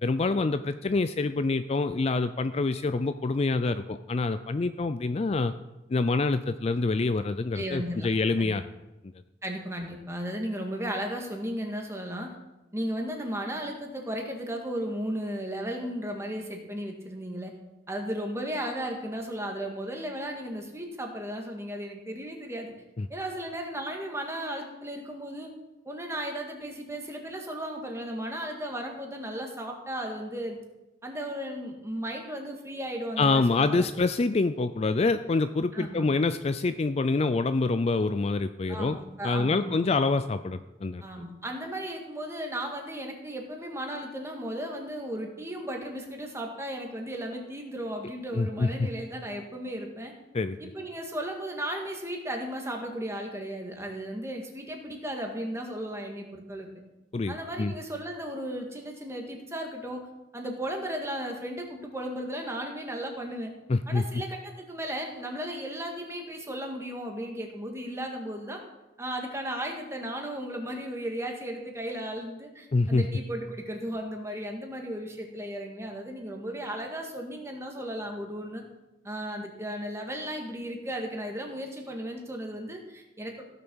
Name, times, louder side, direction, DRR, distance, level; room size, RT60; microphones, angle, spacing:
voice 1, 0.0-5.5 5.9-8.6 23.0-23.1 33.2-39.0 39.2-41.0 48.3-48.9 50.3-50.6 57.1-57.7 63.7-64.0 72.7-73.0, left 3 dB, 35° left, 11 dB, 0.4 m, -26 dB
voice 2, 7.5-8.1 8.4-8.5 9.4-12.3 12.7-17.5 17.9-22.7 23.1-25.5 25.8-30.6 31.0-33.9 35.7-36.2 38.7-39.9 41.0-50.1 50.6-56.7 57.3-60.1 60.3-63.5 63.9-68.6 69.0-78.6 79.0-83.4, equal, 15° right, 2 dB, 1.8 m, -35 dB
15.5 x 6.8 x 6.3 m, 1.0 s
head